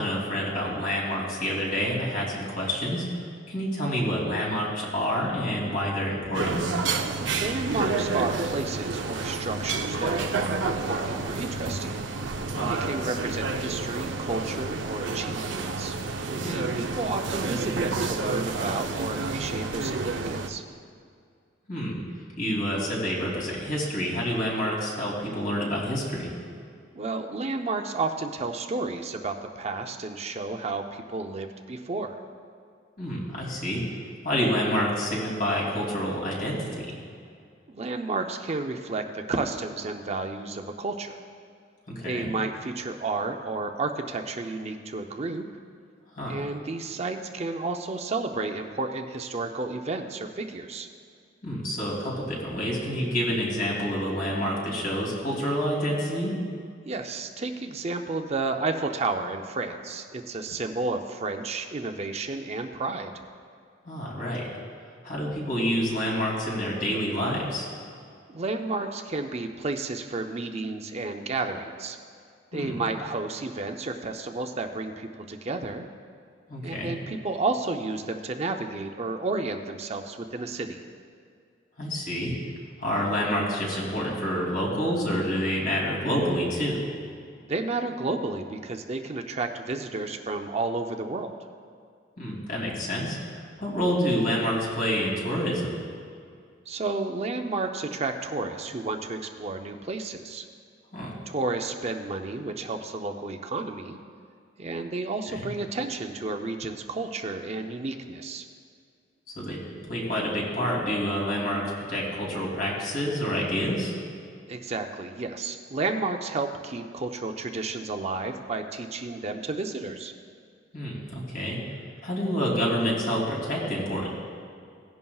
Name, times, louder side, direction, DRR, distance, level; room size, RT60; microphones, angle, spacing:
voice 1, 0.0-3.0 3.5-6.6 12.5-12.7 16.4-16.6 21.7-22.0 22.4-26.3 33.0-33.8 34.2-37.0 41.9-42.3 46.1-46.3 51.4-56.3 63.8-64.5 65.0-67.7 72.5-72.8 76.5-76.9 81.8-82.3 82.8-86.8 92.2-93.2 93.6-95.7 100.9-101.1 105.2-105.5 109.4-109.6 109.9-113.9 120.7-121.6 122.0-124.1, equal, 50° left, -3 dB, 2.8 m, -28 dB
sound 1, 6.3-20.5, right 3 dB, 85° right, 0.6 m, -30 dB
voice 2, 7.3-12.0 12.7-15.9 16.4-20.6 26.9-32.2 37.7-41.2 42.0-45.5 46.3-50.9 56.9-63.1 68.3-72.0 72.5-75.9 76.6-80.8 87.4-91.3 96.7-100.4 101.3-104.0 104.6-108.4 114.5-120.1, right 3 dB, 35° right, 5 dB, 0.5 m, -31 dB
16.5 x 11.0 x 2.3 m, 2.2 s
head